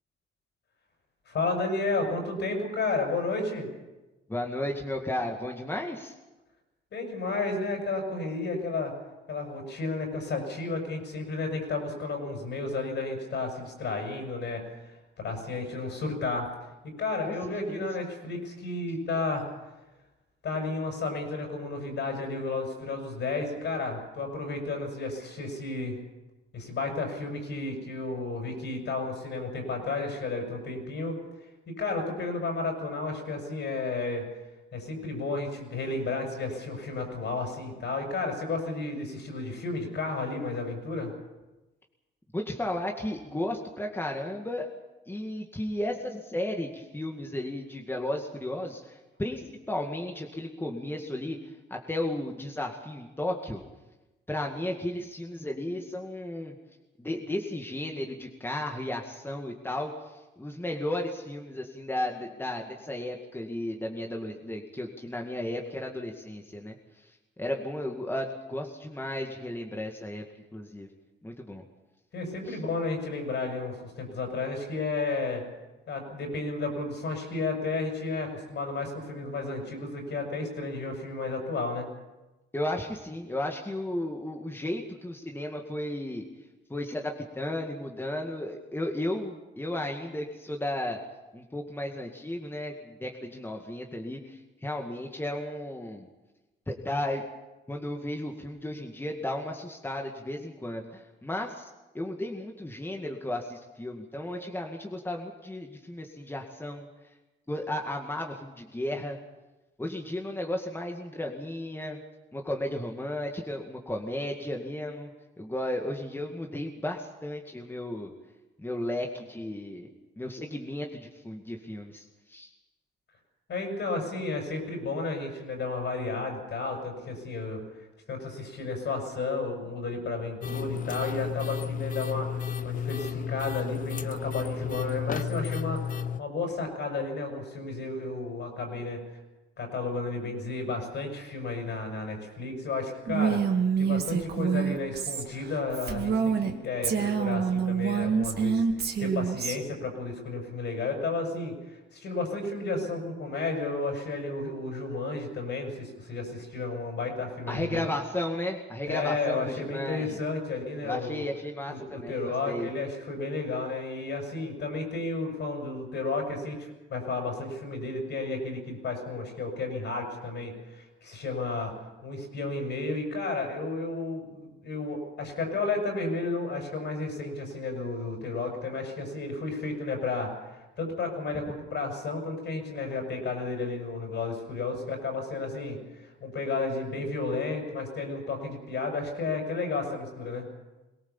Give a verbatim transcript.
Fala, Daniel. Quanto tempo, cara? Boa noite. Boa noite, meu caro. Bom demais? Bem demais, né? Aquela correria, aquela, aquela rotina, né, cansativa que a gente sempre, né, tem que estar buscando alguns meios ali da gente estar se distraindo, né? Pra assim a gente não surtar. E, cara, Com eu vi aqui na certeza. Netflix que tá, tá ali em lançamento, né, como novidade ali o Velozes e Furiosos dez. E, cara, tô aproveitando de assistir esse, esse baita filme que, que eu vi que tava no cinema um tempo atrás, acho que já deve ter um tempinho. E, cara, eu tô pegando pra maratonar, eu acho que assim é, é sempre bom a gente relembrar antes de assistir um filme atual assim e tal. E, cara, você gosta de- desse estilo de filme, de carro ali, mais aventura? Vou te falar que gosto pra caramba e que essa série de filmes aí de Velozes e Furiosos, principalmente aquele começo ali, até o desafio em Tóquio, pra mim aqueles filmes ali são de- desse gênero de carro e ação e tal, os melhores filmes assim da, da dessa época ali da minha adole- da- que, eu- que na minha época era adolescência, né? Era bom, eu ah, gosto demais de relembrar essa época, inclusive. Muito bom. É sempre bom, né, a gente lembrar de uns, uns tempos atrás. Acho que é, a- dependendo da produção, acho que é até a gente é acostumado mais com filmes mais antigos do que é até estranho de ver um filme mais atual, né? Eu acho que sim. Eu acho que o, o, o jeito que o cinema foi, foi se adaptando e mudando, eu, eu, eu ainda que sou da um pouco mais antigo, né, década de noventa ali, realmente é um dá, quando eu vejo o filme de hoje em dia, dá uma assustada de vez em quando. Mas eu mudei muito o gênero que eu assisto filme. Então, antigamente eu gostava muito de, de filme assim, de ação, go- a- amava filme de guerra. Hoje em dia, meu negócio é mais um draminha, uma comédia romântica, uma comédia mesmo. Eu, go- hoje em dia eu mudei bastante o meu, meu leque de, meu segmento de, fu- de filmes. É, então, assim, é sempre bom, né, a gente, né, dar uma variada e tal, tanto que, assim, eu, de tanto assistir, né, só ação, muda ali pra aventura e tal, e acaba que, né, dá uma, uma diversificada ali pra gente não acabar enjoando, né, mas, assim, eu achei uma, uma boa sacada ali, né, alguns filmes eu, eu acabei, né, catalogando ali, bem dizer, bastante filme ali na, na Netflix, eu acho que, cara, Real tem bastante music coisa ali, né, works. escondida, a gente tem Throwing que, it é, procurar, down on assim, the também, né, ones algumas vezes, and ter twos. paciência pra poder escolher um filme legal, eu tava, assim, assistindo bastante filme de ação com comédia. Eu achei ali o, o Jumanji também. Não sei se você já assistiu, é um baita filme A ali do. regravação, né? A É, eu regravação do achei bem Jumanji. interessante ali, né? Eu achei, O, achei massa o, o The também, Rock, gostei. ele acho que foi bem legal, né? E assim, também tem o, falando do The Rock, assim, a gente vai falar bastante filme dele. Tem ali aquele que ele faz com, acho que é o Kevin Hart também, que se chama Um Espião e Meio. E, cara, eu, eu, eu acho que até o Alerta Vermelho, não, acho que é o mais recente, assim, né, do, do The Rock também. Acho que, assim, ele foi feito, né, pra tanto para comédia quanto para ação, tanto que a gente, né, vê a pegada dele ali no, no Velozes e Furiosos, que acaba sendo assim, uma pegada de bem violento, mas tem ali um toque de piada, acho que é, que é legal essa mistura, né?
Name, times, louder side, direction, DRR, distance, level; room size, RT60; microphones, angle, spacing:
voice 1, 1.3-3.7 6.9-8.9 9.3-16.5 17.0-19.5 20.4-26.0 26.5-31.2 31.7-34.2 34.7-41.1 72.1-75.4 75.9-81.9 123.5-139.0 139.6-157.9 158.9-161.2 161.7-171.7 172.0-190.5, left 3 dB, 60° left, 3 dB, 7.3 m, -32 dB
voice 2, 4.3-6.1 17.2-17.9 42.3-44.7 45.1-51.4 51.7-53.6 54.3-56.6 57.0-70.2 70.5-70.9 71.2-71.6 72.5-72.6 82.5-86.2 86.7-91.0 91.3-96.1 96.7-97.2 97.7-101.7 101.9-106.9 107.5-109.2 109.8-112.0 112.3-115.1 115.4-118.1 118.6-119.9 120.2-122.5 157.5-160.1 160.8-162.7, left 1 dB, 10° left, 1 dB, 2.2 m, -34 dB
sound 1, 130.4-136.2, left 7 dB, 40° left, 0.8 m, -32 dB
Female speech woman speaking, 143.1-146.5 146.8-149.5, right 6 dB, 55° right, 2.3 m, -27 dB
22.5 x 18.0 x 7.3 m, 1.1 s
cardioid pair, 90°, 20 cm